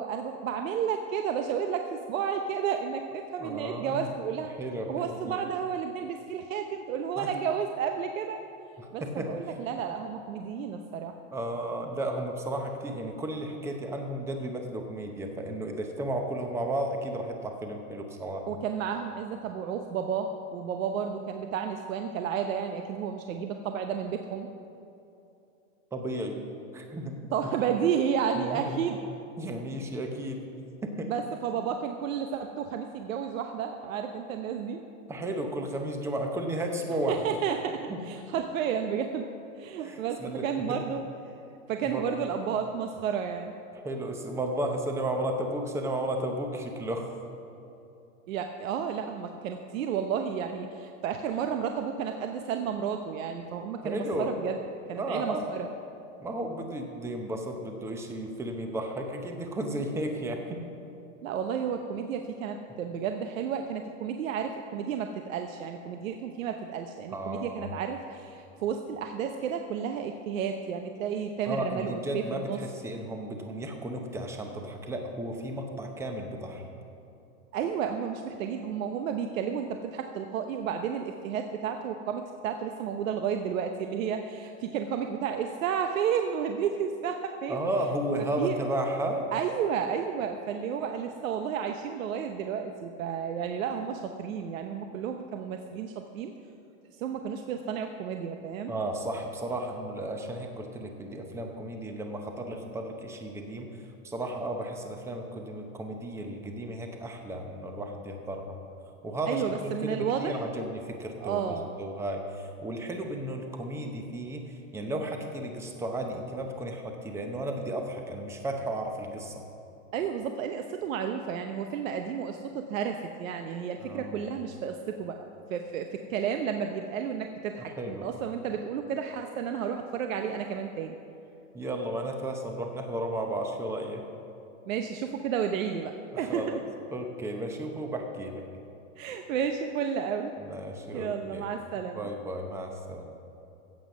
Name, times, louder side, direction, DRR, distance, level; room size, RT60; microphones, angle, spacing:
voice 1, 0.0-4.5 4.9-8.4 8.9-11.2 18.5-24.5 27.3-29.0 31.1-34.8 37.1-39.3 39.6-41.0 41.7-43.5 48.3-55.7 61.2-72.6 77.5-87.6 88.4-88.6 89.3-96.3 97.0-98.7 109.3-110.4 111.2-111.7 119.9-130.9 134.7-136.6 139.0-140.3 140.9-142.1, right 7 dB, 70° right, 5 dB, 0.9 m, -32 dB
voice 2, 3.4-4.1 4.6-5.4 7.2-7.3 8.8-9.3 11.3-18.5 25.9-26.4 26.7-27.2 28.4-28.8 29.4-30.4 30.8-31.1 35.1-37.2 37.9-38.0 39.8-40.8 41.8-42.1 43.7-47.1 53.8-54.3 55.0-55.4 56.2-60.7 67.1-67.7 71.5-76.7 87.5-89.3 98.7-108.6 109.0-119.5 123.8-124.2 127.6-128.1 131.5-134.0 136.1-136.6 136.9-138.4 140.4-141.5 141.7-143.1, right 1 dB, 5° right, 3 dB, 0.7 m, -34 dB
16.0 x 7.6 x 6.1 m, 2.8 s
supercardioid pair, 155°, 41 cm